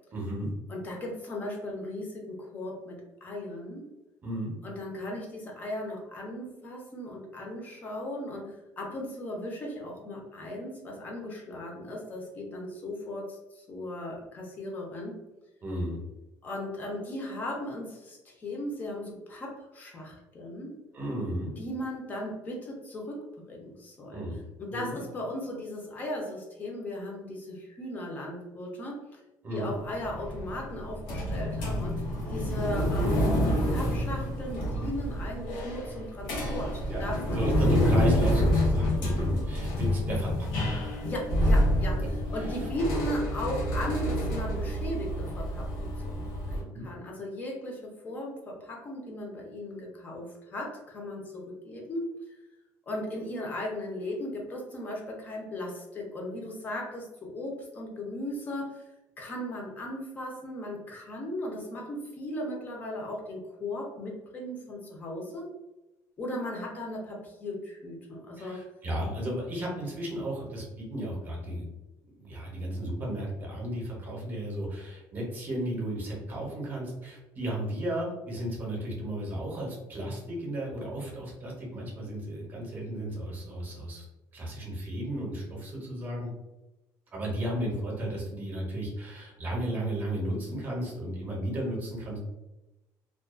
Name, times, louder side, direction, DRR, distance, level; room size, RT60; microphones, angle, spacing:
voice 1, 0.1-0.5 4.2-4.5 15.6-16.0 20.9-21.6 24.1-24.4 24.7-25.0 29.4-29.7 36.9-40.8 42.0-42.1 42.3-42.7 46.7-46.8 68.4-71.7 72.2-84.0 84.3-86.3 87.1-92.2, right 1 dB, 25° right, -2 dB, 0.7 m, -34 dB
voice 2, 0.7-3.9 4.6-15.2 16.4-20.8 21.6-24.3 24.6-29.2 29.5-37.5 41.0-46.1 46.5-52.1 52.9-58.8 59.2-65.5 66.2-68.6, left 1 dB, 25° left, -1 dB, 0.5 m, -37 dB
Noisy Old Elevator, 30.0-46.6, equal, 90° left, 0.7 m, -28 dB
2.3 x 2.3 x 2.4 m, 1.0 s
cardioid pair, 170°, 7 cm